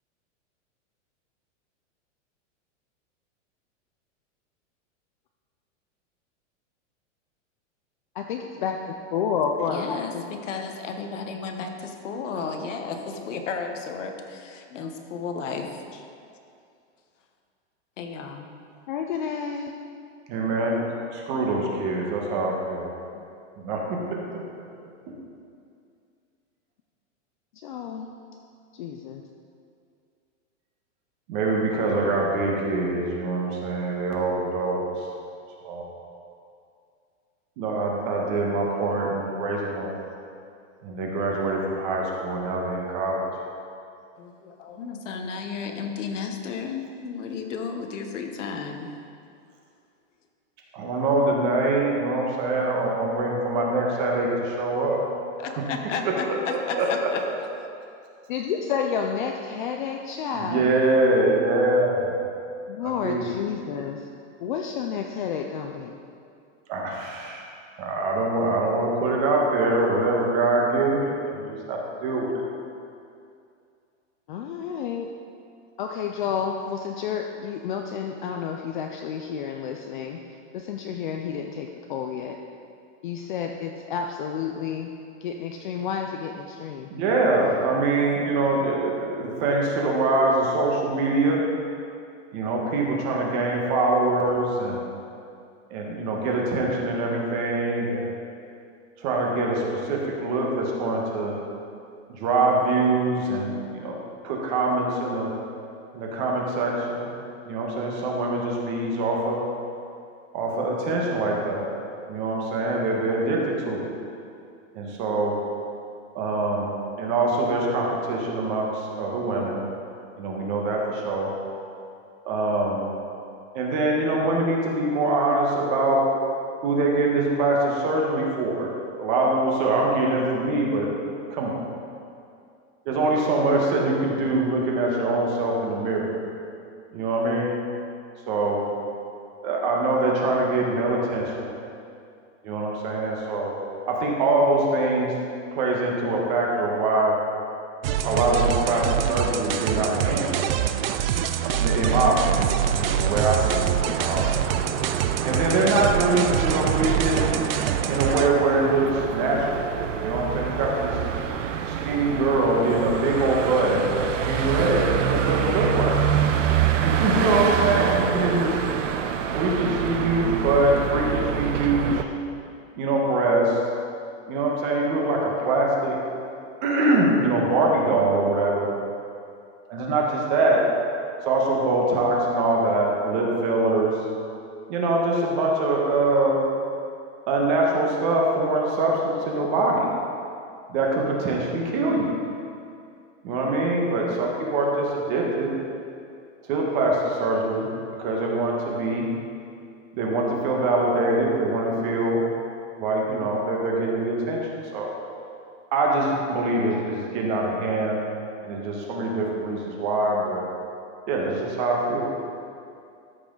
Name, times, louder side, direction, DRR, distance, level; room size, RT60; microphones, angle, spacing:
voice 1, 8.2-10.4 18.9-19.8 23.1-23.2 27.6-28.1 28.7-29.2 58.3-60.7 62.7-64.1 64.4-65.9 74.3-75.1 75.8-80.2 80.5-82.4 83.0-84.9 85.2-86.9 87.4-87.7, left 7 dB, 40° left, 3 dB, 0.5 m, -30 dB
voice 2, 9.7-16.0 18.0-18.4 44.2-48.9 55.4-57.2, left 5 dB, 75° left, 4 dB, 1.2 m, -33 dB
voice 3, 20.3-20.8 21.1-22.9 23.6-24.2 25.1-25.2 31.3-35.1 35.6-35.9 37.6-39.9 40.8-43.2 50.7-55.0 56.0-56.1 56.5-57.1 60.3-62.2 62.8-63.3 66.7-67.5 67.8-72.4 86.9-91.4 92.3-94.8 95.7-98.1 99.0-101.3 102.1-104.0 104.2-105.3 105.9-107.1 107.4-109.4 110.3-111.7 112.1-113.9 114.7-115.4 116.1-119.6 120.2-121.3 122.2-122.8 123.5-126.1 126.6-128.7 129.0-130.9 131.3-131.6 132.8-136.1 136.9-137.5 138.3-138.6 139.4-141.5 142.4-143.5 143.9-145.2 145.5-147.2 148.0-150.4 151.4-154.4 155.2-157.2 157.9-161.0 161.6-166.0 166.8-168.6 169.3-172.1 172.7-173.6 174.3-176.0 176.6-178.7 179.7-180.7 181.2-184.1 184.7-186.4 187.3-189.9 190.7-192.1 193.2-195.5 196.4-197.7 198.0-199.1 199.9-202.2 202.8-204.9 205.7-208.0 208.4-210.4 211.1-212.1, right 2 dB, 35° right, -1 dB, 1.5 m, -24 dB
sound 1, 147.8-158.3, right 10 dB, 50° right, 0.4 m, -25 dB
sound 2, 152.6-172.0, right 8 dB, 80° right, 0.8 m, -27 dB
13.0 x 5.9 x 3.9 m, 2.4 s
supercardioid pair, 165°, 37 cm